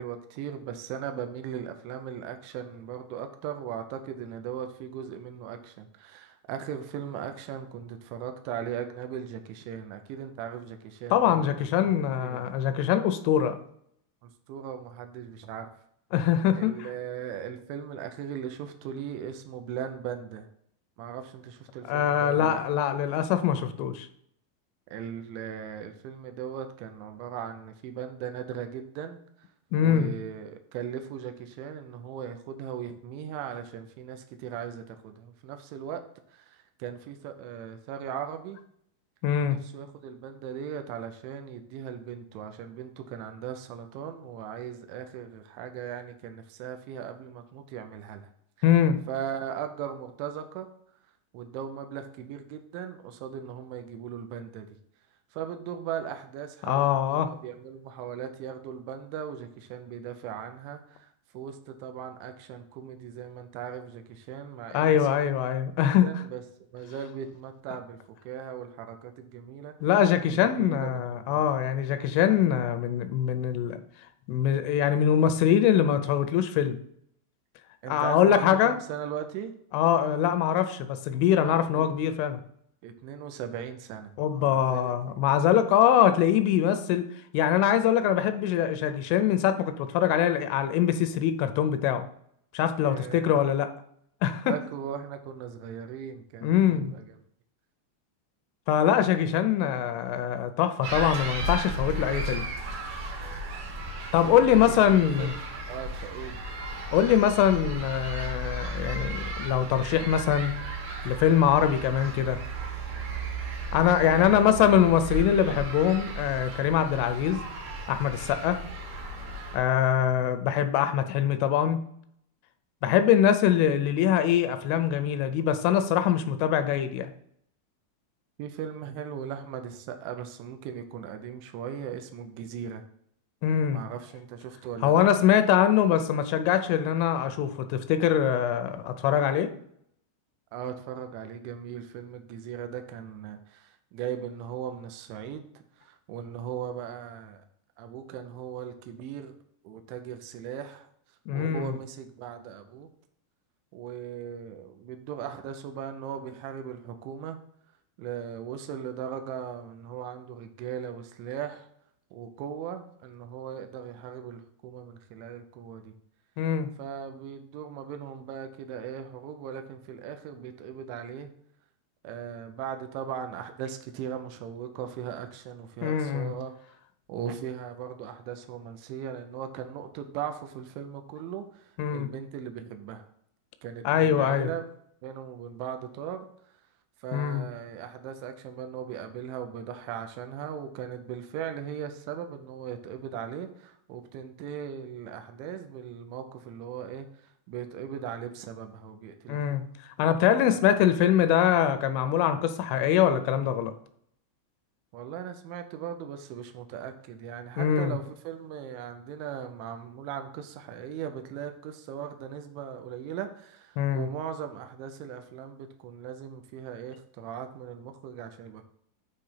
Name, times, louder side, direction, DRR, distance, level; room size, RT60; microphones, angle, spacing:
voice 1, 0.0-11.9 12.2-12.5 14.2-15.7 16.5-20.5 21.0-22.6 24.9-29.2 29.8-36.0 36.3-38.6 39.5-48.3 49.1-50.7 51.3-54.7 55.3-65.3 66.0-66.4 66.7-68.0 68.2-69.7 70.3-71.4 77.8-79.5 81.4-81.9 82.8-84.1 84.4-85.3 92.8-93.4 94.5-97.2 104.2-104.6 104.9-106.4 114.0-114.8 128.4-132.8 133.7-135.0 140.5-145.5 145.8-147.4 147.8-149.3 149.6-150.9 151.3-152.9 153.7-157.4 158.0-161.7 162.1-165.9 166.8-171.3 172.0-176.5 177.1-183.1 183.6-184.6 185.0-186.3 187.0-199.4 200.5-200.8 204.9-218.6, right 9 dB, 80° right, 7 dB, 3.0 m, -38 dB
voice 2, 11.1-13.6 16.1-16.9 21.9-24.1 29.7-30.1 39.2-39.6 48.6-49.0 56.6-57.3 64.7-66.1 69.8-73.8 74.3-76.8 77.9-78.8 79.7-82.4 84.2-87.1 87.3-92.1 92.5-93.7 94.2-94.5 96.4-96.9 98.7-102.5 104.1-105.3 106.9-110.5 111.0-112.4 113.7-117.4 117.9-118.6 119.5-121.8 122.8-127.1 133.4-133.8 134.8-139.5 151.3-151.8 166.4-166.7 175.8-176.3 181.8-182.1 183.8-184.5 187.1-187.5 199.3-199.7 200.0-203.7 207.6-208.0 213.8-214.1, left 10 dB, 85° left, 10 dB, 3.1 m, -23 dB
sound 1, 100.8-119.6, right 2 dB, 65° right, 2.1 m, -35 dB
8.9 x 3.2 x 5.7 m, 0.68 s
omnidirectional pair, 5.5 m